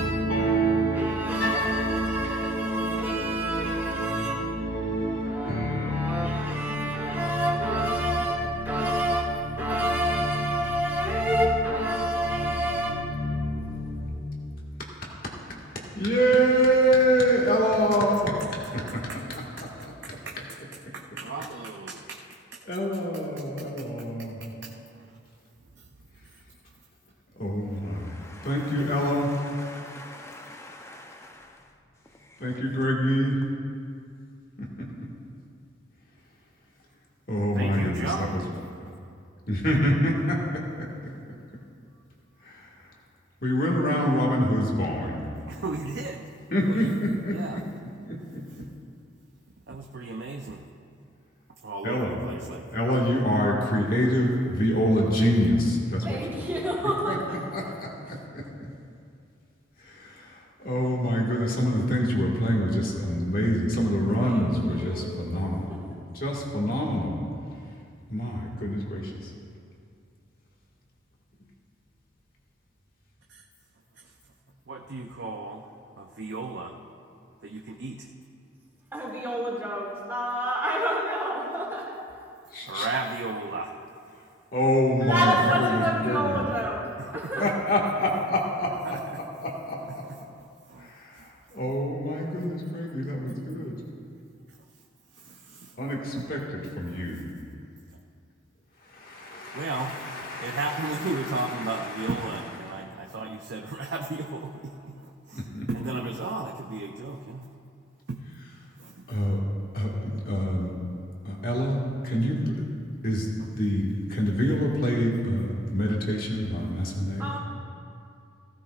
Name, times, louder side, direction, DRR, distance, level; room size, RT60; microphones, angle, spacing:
voice 1, 0.0-11.3 11.9-19.7 20.1-20.2 22.6-24.6 27.3-29.3 32.4-33.4 34.6-35.1 37.3-38.4 39.5-41.1 42.4-42.9 43.4-45.3 46.5-47.6 48.0-48.7 51.8-52.2 52.7-56.5 57.0-57.2 57.5-58.4 59.8-65.7 66.1-67.2 68.1-69.3 82.5-82.9 84.5-86.4 87.4-89.0 89.4-90.1 90.8-93.8 95.8-97.3 98.8-102.1 105.3-105.7 109.1-109.4 109.7-110.7 111.2-112.8 113.0-117.4, equal, 45° left, -2 dB, 1.8 m, -27 dB
voice 2, 0.9-4.4 5.3-13.0 56.0-57.7 64.2-65.1 65.7-65.8 78.9-82.0 85.0-86.8 87.1-87.5 117.2-117.4, right 1 dB, 10° right, -4 dB, 2.1 m, -28 dB
voice 3, 19.5-20.4 20.9-22.2 24.6-25.1 25.7-25.9 26.2-26.4 28.2-28.5 37.5-38.5 38.8-38.9 45.5-46.3 46.7-47.6 48.5-48.6 49.7-50.6 51.6-52.8 73.3-73.4 73.9-74.1 74.7-76.8 77.4-78.1 82.6-83.8 85.5-85.9 87.0-87.5 88.9-89.0 89.9-90.3 90.7-91.6 95.1-95.8 96.2-96.3 96.9-97.0 99.5-107.5 108.1-108.2 108.8-109.2 113.4-113.5, right 3 dB, 65° right, 1 dB, 0.6 m, -35 dB
voice 4, 27.9-31.7 32.2-32.4, left 1 dB, 15° left, 3 dB, 0.7 m, -45 dB
16.0 x 15.5 x 2.5 m, 2.4 s
head